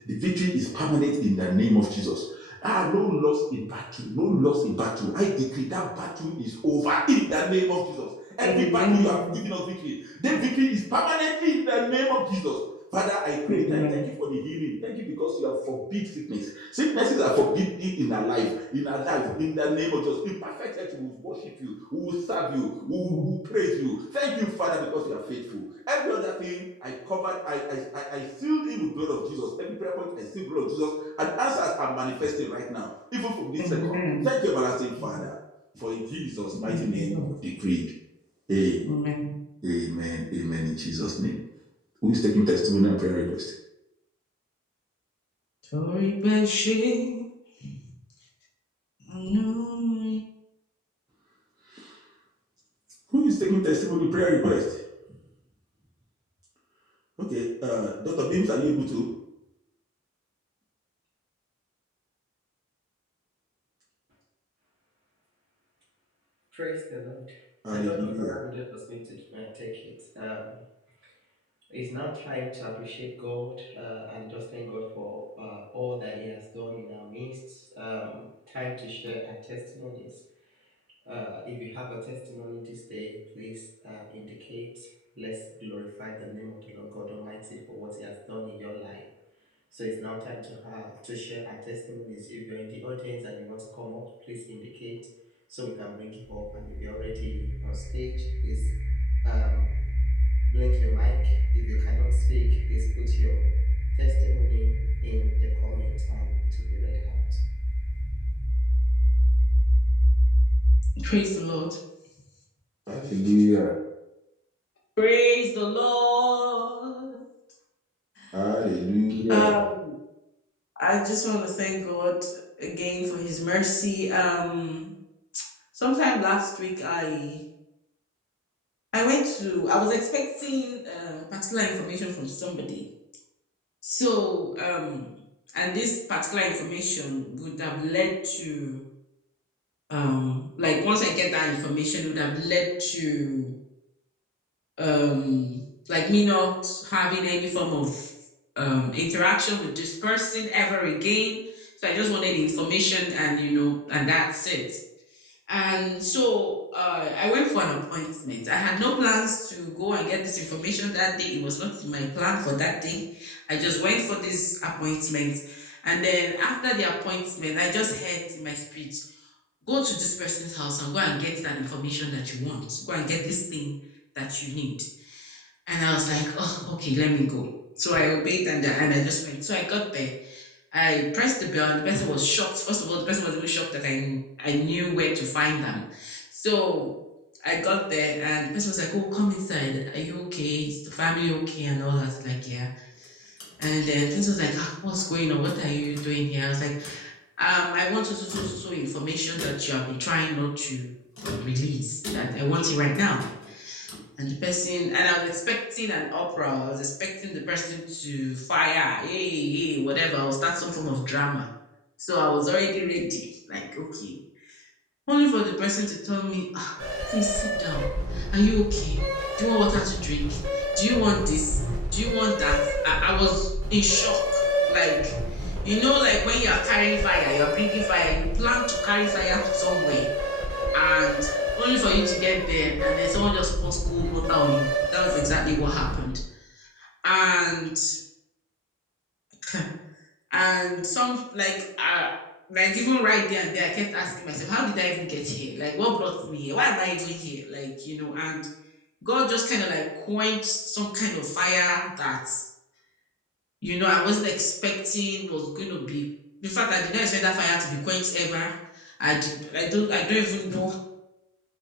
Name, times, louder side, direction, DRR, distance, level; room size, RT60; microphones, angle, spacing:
voice 1, 0.1-8.1 8.4-12.6 12.9-34.0 34.2-35.4 35.7-37.9 38.5-38.7 39.6-41.4 42.0-43.5 51.7-52.0 53.1-54.8 57.2-59.0 67.6-68.3 112.9-113.7 118.3-119.6, equal, 20° right, -7 dB, 0.3 m, -26 dB
voice 2, 8.4-9.4 13.5-14.0 23.0-23.3 33.6-34.3 35.0-35.1 36.7-37.3 38.9-39.3 45.7-47.2 47.6-47.8 49.0-50.2 111.0-111.7 115.0-117.2 118.2-118.3 119.3-119.9 120.8-124.9 125.3-125.4 125.7-127.4 128.9-132.9 133.8-135.1 135.5-138.8 139.9-143.5 144.8-148.1 148.6-154.8 155.5-169.0 169.7-173.7 174.2-177.5 177.8-186.9 187.4-192.7 193.0-193.3 193.6-197.1 197.4-200.9 201.2-203.9 204.2-211.5 212.0-214.1 215.1-217.8 218.1-221.5 221.9-222.6 222.8-224.4 224.7-230.1 230.7-231.3 231.6-236.1 236.8-238.0 239.5-239.7 240.3-242.1 242.5-248.4 249.0-252.4 253.6-256.0 256.4-260.7, left 2 dB, 50° left, -1 dB, 0.5 m, -26 dB
voice 3, 66.5-67.4 67.7-69.0 69.3-69.8 70.1-70.5 71.7-80.1 81.0-84.9 85.2-89.0 89.7-95.0 95.5-98.1 98.4-98.6 99.2-99.7 100.5-103.4 104.0-106.3 106.7-107.4, left 1 dB, 45° right, -11 dB, 0.8 m, -38 dB
sound 1, 96.3-111.2, equal, 5° left, 1.1 m, -23 dB
sound 2, 192.9-195.1 195.4-196.4 196.7-197.1 198.1-198.9 199.4-199.9 201.1-202.7 202.9-204.2, left 2 dB, 85° left, 0.8 m, -39 dB
sound 3, 216.8-236.2, equal, 80° right, 0.7 m, -27 dB
2.3 x 2.3 x 2.5 m, 0.88 s
head